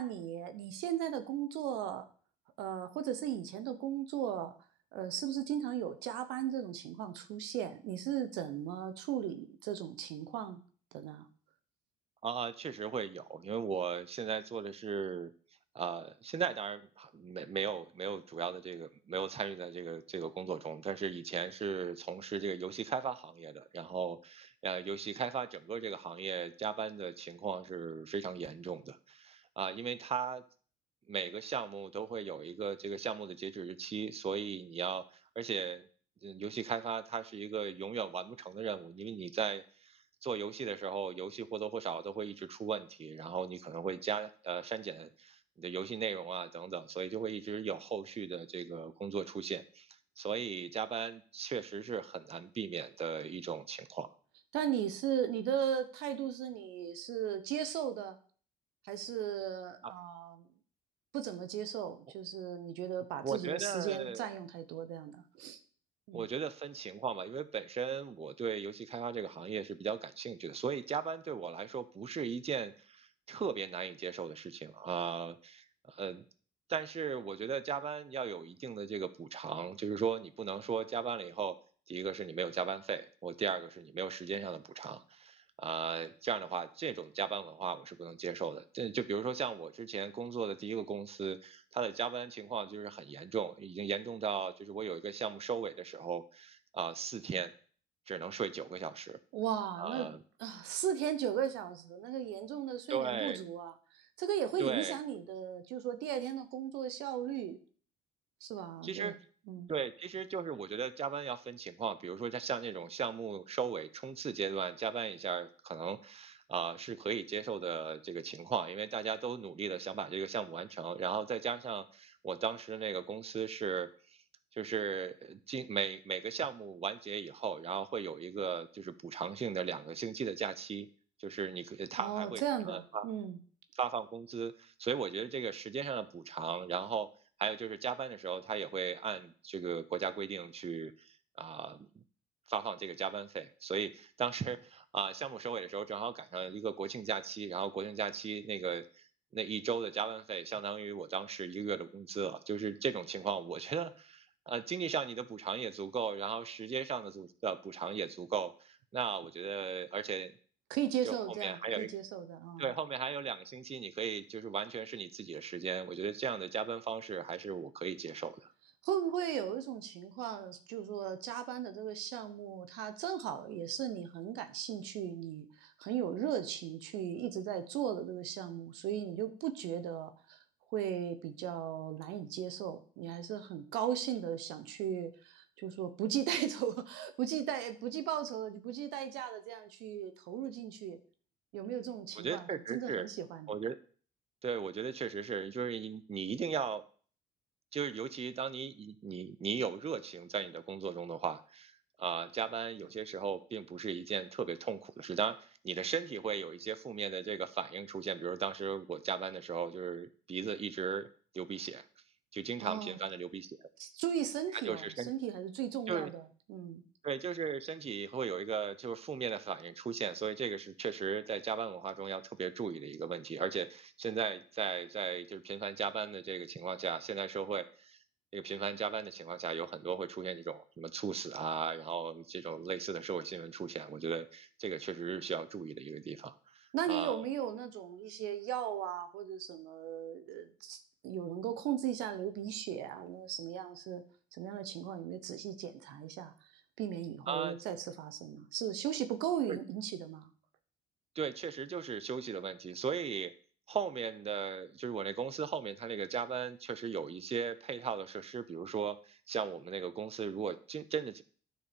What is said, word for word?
你你现在的工作，呃，或者是以前的工作，呃，是不是经常有加班这种情况出现？你是怎么处理这种情况的呢？啊，确实会有，因为我现在做的是，呃，现在当然没没有没有主要的这个没有参与在这个这个工作中，但是以前是从事这个游戏开发行业的，然后，呃，游戏开发整个这个行业加班的情况是非常严重的。啊，因为它每个项目都会有一个这个项目的截止日期，所以你要，而且嗯游戏开发它是一个永远完不成的任务，因为你在做游戏的时候，游戏或多或少都会一直出问题，然后你可能会加呃删减你的游戏内容啊等等，所以就会一直有后续的这个工作出现，所以加班确实是很难避免的一种情况。但你是你的态度是你是接受的，还是啊、呃不怎么接受？就是你觉得把自己的我觉时间得占用太多这样的？我觉得分情况吧，因为本身我对游戏开发这个行业是比较感兴趣的，所以加班对我来说不是一件特别难以接受的事情啊。呃，但是我觉得加班要有一定的这个补偿，就是说你不能说加班了以后，第一个是你没有加班费，我第二个是你没有时间上的补偿。啊、这样的话，这种加班文化我是不能接受的。这就比如说像我之前工作的第一个公司，它的加班情况就是很严重，已经严重到就是我有一个项目收尾的时候，啊、四天只能睡九个小时。哇，呃，那啊，四天九个小时，那个严重的睡眠不对足啊，这个也会影对，响你的，就是说第二天的工作效率，是吧？其实我嗯对，其实就是我觉得加班要分情况，比如说像像那种项目收尾冲刺阶段加班一下儿可能啊、是可以接受的这个情况，因为大家都努力的想把这个项目完成，然后再加上我当时的那个公司是。就是今每每个项目完结以后，然后会有一个就是补偿性的两个星期的假期，就是你可以他还哦，会这样的，呃发嗯。发放工资，所以我觉得这个时间上的补偿，然后还有就是加班的时候，他也会按这个国家规定去啊、发放这个加班费。所以当时啊、项目收尾的时候，正好赶上一个国庆假期，然后国庆假期那个那一周的加班费，相当于我当时一个月的工资了。就是这种情况，我觉得呃经济上你的补偿也足够，然后时间上的足的补偿也足够，那我觉得而且可以接就后受这样，面还有一可以接受的啊。对，后面还有两个星期，你可以就是完全是你自己的时间，我觉得这样的加班方式还是我可以接受的。会不会有一种情况，就是说加班的这个项目，它正好也是你很感兴趣，你很有热情去一直在做的这个项目，所以你就不觉得会比较难以接受，你还是很高兴的想去，就是说不计代酬、不计代、不计报酬的、不计代价的这样去投入进去，有没有这种我觉得情况？确实真的很喜是，欢。我觉得对，我觉得确实是，就是你你一定要，就是尤其当你你你你有热情在你的工作中的话，啊、加班有些时候并不是一件特别痛苦的事。当然，你的身体会有一些负面的这个反应出现，比如当时我加班的时候，就是鼻子一直流鼻血，就经常频哦，繁的流鼻血，注意身它体哦，就是身身体还是最重就是要的。嗯。对，就是身体会有一个就是负面的反应出现，所以这个是确实在加班文化中要特别注意的一个问题。而且现在在在就是频繁加班的这个情况下，现代社会这个频繁加班的情况下，有很多会出现这种什么猝死啊，然后这种类似的社会新闻出现，我觉得这个确实是需要注意的一个地方。那你有啊、没有那种一些药啊，或者什么呃，有能够控制一下流鼻血啊？那什么样是什么样的情况？有没有仔细检查一下，避免以后又啊、再次发生呢？是休息不够引引起的吗？对，确实就是休息的问题，所以后面的就是我那公司后面它那个加班确实有一些配套的设施，比如说像我们那个公司，如果真真的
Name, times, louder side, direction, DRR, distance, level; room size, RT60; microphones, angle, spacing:
voice 1, 0.0-2.0 2.6-4.5 4.9-10.6 10.9-11.3 54.5-58.2 58.8-60.5 61.1-65.6 66.1-66.3 99.3-100.1 100.4-107.6 108.4-109.1 109.5-109.7 132.0-133.4 160.7-162.7 168.8-180.4 180.7-191.0 191.5-193.5 212.6-213.0 213.8-216.8 236.7-244.0 244.3-246.3 246.8-250.3, right 10 dB, 90° right, 9 dB, 0.8 m, -37 dB
voice 2, 12.2-15.3 15.7-30.4 31.1-35.0 35.4-35.8 36.2-49.9 50.2-54.1 59.8-59.9 63.2-64.3 66.1-76.2 76.7-81.5 81.9-97.5 98.1-99.2 99.8-100.2 102.9-103.4 104.6-105.0 108.8-109.1 109.7-123.9 124.5-130.9 131.2-133.0 133.7-137.1 137.4-141.9 142.5-148.8 149.3-160.3 161.0-161.9 162.6-168.5 192.2-193.1 193.5-193.8 194.4-196.8 197.7-201.7 202.0-211.1 211.3-211.8 212.3-213.6 214.5-215.1 215.9-216.1 217.0-228.0 228.3-237.2 247.3-247.6 249.5-249.6 251.2-253.3 253.7-261.2, right 6 dB, 35° right, 13 dB, 0.7 m, -37 dB
10.0 x 4.5 x 6.9 m, 0.43 s
supercardioid pair, 65°, 17 cm